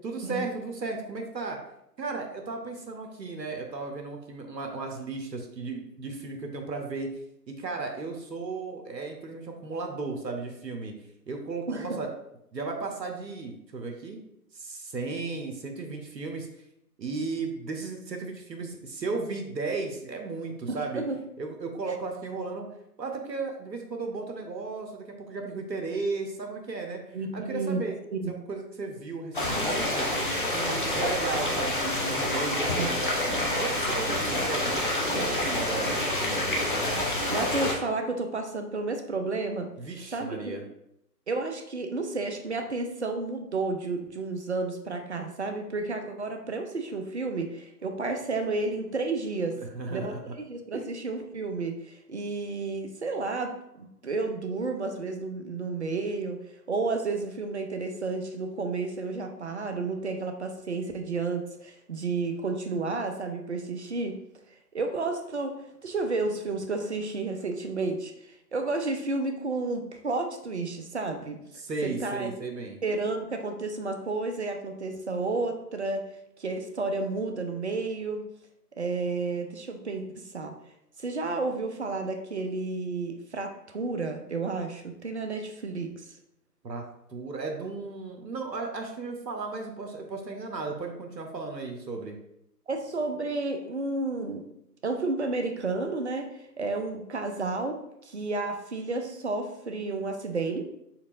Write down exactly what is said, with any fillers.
Tudo certo, tudo certo. Como é que tá? Cara, eu tava pensando aqui, né? Eu tava vendo aqui uma- umas listas que de, de filme que eu tenho pra ver. E, cara, eu sou, é, infelizmente, um acumulador, sabe, de filme. Eu coloquei, nossa, já vai passar de, deixa eu ver aqui, cem, cento e vinte filmes. E desses cento e vinte filmes, se eu vi dez é muito, sabe? Eu, eu coloco lá, fico enrolando. Até porque de vez em quando eu boto o negócio, daqui a pouco eu já perco o interesse, sabe como é que é, né? Aí eu queria Sim, saber se é sim. alguma coisa que você viu recentemente que é legal, sabe? Que você Já tenho que falar que eu tô passando pelo mesmo problema. Vixe, Sabe que Maria. eu acho que, não sei, acho que minha atenção mudou de, de uns anos pra cá, sabe? Porque agora, pra eu assistir um filme, eu parcelo ele em três dias. Demora três dias pra assistir um filme. E, sei lá, eu durmo às vezes no, no meio, ou às vezes o filme não é interessante, no começo eu já paro, não tenho aquela paciência de antes de continuar, sabe? Persistir. Eu gosto. Deixa eu ver os filmes que eu assisti recentemente. Eu gosto de filme com plot twist, sabe? Você Sei, tá sei, sei bem. esperando que aconteça uma coisa e aconteça outra, que a história muda no meio. É, deixa eu pensar. Você já ouviu falar daquele Fratura, eu acho? Tem na Netflix. Fratura. É de um. Não, a- acho que eu ia falar, mas eu posso, eu posso estar enganado. Pode continuar falando aí sobre. É sobre um. É um filme americano, né? É um casal que a filha sofre um acidente.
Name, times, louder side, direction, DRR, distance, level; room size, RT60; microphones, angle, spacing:
voice 1, 0.0-1.6 2.0-7.1 7.5-10.9 11.3-12.1 12.5-14.2 14.5-16.5 17.0-21.0 21.4-22.7 23.0-28.0 28.3-30.1 30.4-36.0 39.8-40.6 49.6-50.4 50.7-50.8 71.6-72.8 86.6-86.8 87.1-92.2, right 3 dB, 85° right, 3 dB, 0.9 m, -35 dB
voice 2, 11.7-12.0 20.7-21.2 27.1-27.8 28.1-28.3 32.5-32.9 37.3-39.7 40.1-40.6 41.3-49.6 49.9-56.4 56.7-64.2 64.7-71.4 71.8-72.3 72.8-76.1 76.4-78.3 78.8-80.6 81.0-86.1 92.7-94.5 94.8-100.6, right 3 dB, 45° right, 5 dB, 0.4 m, -31 dB
sound 1, 29.3-37.7, left 1 dB, 30° left, 0.6 m, -28 dB
4.4 x 3.7 x 2.5 m, 0.80 s
figure-of-eight pair, 145°, 50 cm